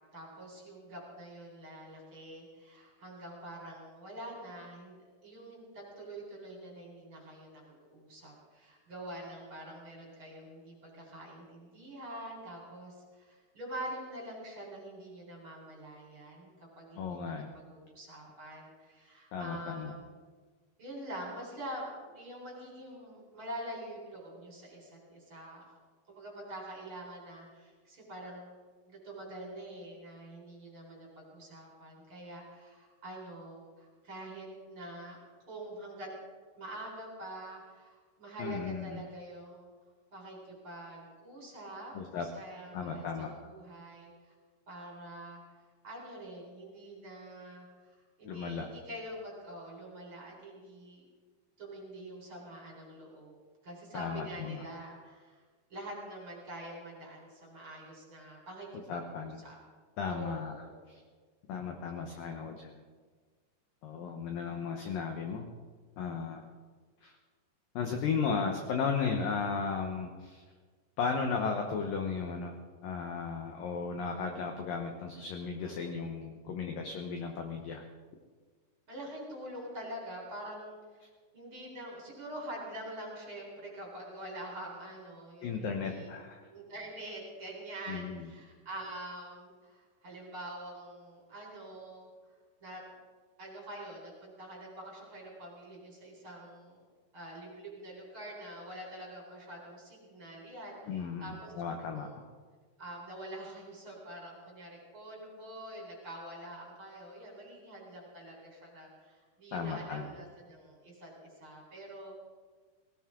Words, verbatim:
Tapos yung gap na yun lalaki hanggang parang wala na, hin yung nagtuloy-tuloy na na hindi na kayo nag-uusap. Gawa ng parang meron kayong hindi pagkakaintindihan, tapos lumalim na lang siya ng hindi niyo namamalayan kapag Oo hindi nga, niyo eh. napag-uusapan. Tama, tama. Um, yun lang mas la yung magiging malalayo yung loob niyo sa isa't isa. Kumbaga magkakailangan na kasi parang na tumagal na, eh, na hindi niyo naman napag-usapan. Kaya ano, kahit na kung hangga't maaga pa, mahalaga Mm. talaga yung pakikipag-usap Usap. sa Tama, ma sa tama. buhay para ano rin, hindi na hindi Lumala. hindi kayo mag oo, lumala at hindi tumindi yung samaan ng loob. Kasi sabi Tama, nga tama. nila, lahat naman kayang madaan sa maayos na Usapan. pakikipag-usap. Tama. Oo. Tama, tama, sang-ayon ako diyan. Oo, ang ganda ng mga sinabi mo. Ah Ah, sa tingin mo, ah, sa panahon ngayon, um, paano nakakatulong yung ano, ah, o nakakaadlang ang paggamit ng social media sa inyong komunikasyon bilang pamilya? Malaking tulong talaga parang hindi na siguro hadlang lang siyempre kapag wala kang ano, yung Internet. hindi internet ganyan. Mm. Um, halimbawang ano, nag ano kayo, nagpunta ka nagbakasyon kayo ng pamilya niyo sa isang, ah, liblib na lugar na wala talagang masyadong signal, 'yan. Mm. Tapos Tama, tama. ano, um, nawala kayo sa parang kunyari convoy, nagkawalaan kayo, 'yan magiging hadlang talaga siya na 'di niyo na Tama, alam tama. nasaan ang isa't isa. Pero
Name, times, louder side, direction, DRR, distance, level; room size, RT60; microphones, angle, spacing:
voice 1, 0.1-5.0 5.2-16.5 16.8-20.1 20.8-25.6 26.1-28.5 28.9-35.2 35.5-36.1 36.6-39.7 40.1-41.9 42.2-44.3 44.7-51.1 51.6-53.3 53.6-55.4 55.7-59.6 60.1-60.9 61.8-62.5 75.6-76.0 78.9-81.0 81.3-86.1 86.5-92.1 92.6-92.9 93.4-96.8 97.1-101.5 101.9-102.2 102.8-112.2, right 1 dB, 30° right, -2 dB, 4.4 m, -45 dB
voice 2, 17.0-17.5 19.3-19.9 38.4-39.0 41.9-42.3 42.7-43.3 48.2-48.7 53.9-54.6 58.9-59.4 60.0-60.5 61.5-62.8 63.8-65.5 66.0-66.4 67.0-67.2 67.8-70.4 71.0-72.6 72.8-77.8 85.4-86.4 87.9-88.3 100.9-102.3 109.5-110.1, left 5 dB, 75° left, 3 dB, 2.1 m, -35 dB
19.0 x 18.5 x 3.8 m, 1.5 s
omnidirectional pair, 5.4 m